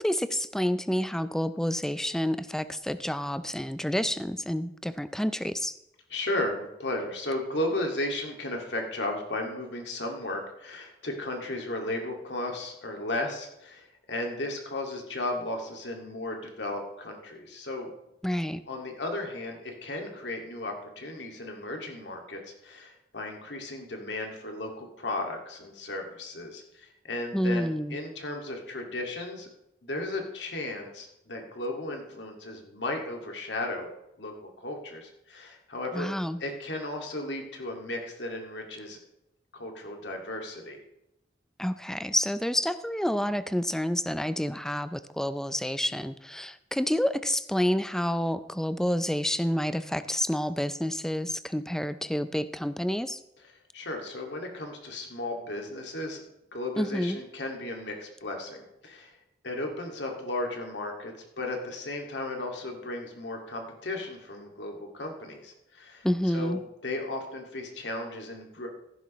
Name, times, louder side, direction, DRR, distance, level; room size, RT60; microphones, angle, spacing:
voice 1, 0.0-5.8 18.2-18.6 27.3-28.0 35.9-36.4 41.6-53.2 56.8-57.2 66.0-66.6, equal, 5° left, 13 dB, 0.4 m, -29 dB
voice 2, 6.1-17.9 18.7-29.5 29.8-33.9 34.2-36.1 36.4-39.0 39.5-40.8 53.7-56.2 56.5-59.2 59.4-68.7, left 2 dB, 80° left, 2 dB, 2.1 m, -35 dB
15.5 x 11.0 x 3.1 m, 0.86 s
head